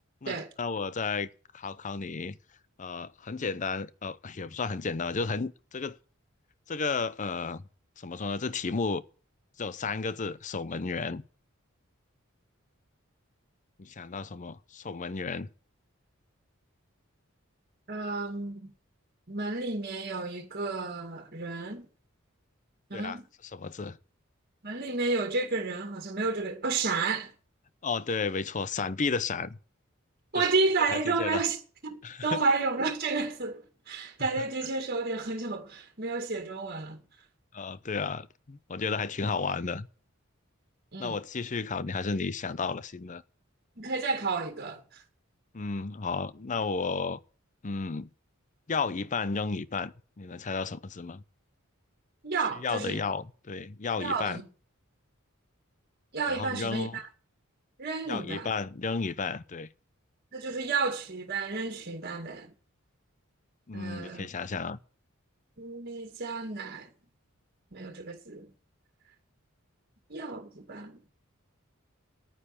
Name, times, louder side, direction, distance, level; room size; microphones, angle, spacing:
voice 1, 0.2-1.3 1.5-2.4 2.8-6.0 6.7-7.6 8.0-9.0 9.6-11.2 13.8-15.5 22.9-23.2 23.5-24.0 27.8-29.6 30.4-30.5 30.9-31.4 32.0-32.4 37.5-39.9 41.0-43.2 45.5-47.2 47.6-48.1 48.7-51.2 52.6-54.4 56.3-57.0 58.1-59.7 63.7-64.8, left 4 dB, 35° left, 0.6 m, -33 dB
voice 2, 17.9-18.7 19.3-21.9 22.9-23.2 24.6-27.3 30.3-31.6 31.8-37.0 40.9-41.2 43.8-44.8 52.2-53.0 54.0-54.5 56.1-57.0 57.8-58.5 60.3-62.5 63.7-64.3 65.6-66.9 67.7-68.5 70.1-71.0, right 3 dB, 50° right, 2.0 m, -31 dB
9.4 x 8.9 x 8.7 m
head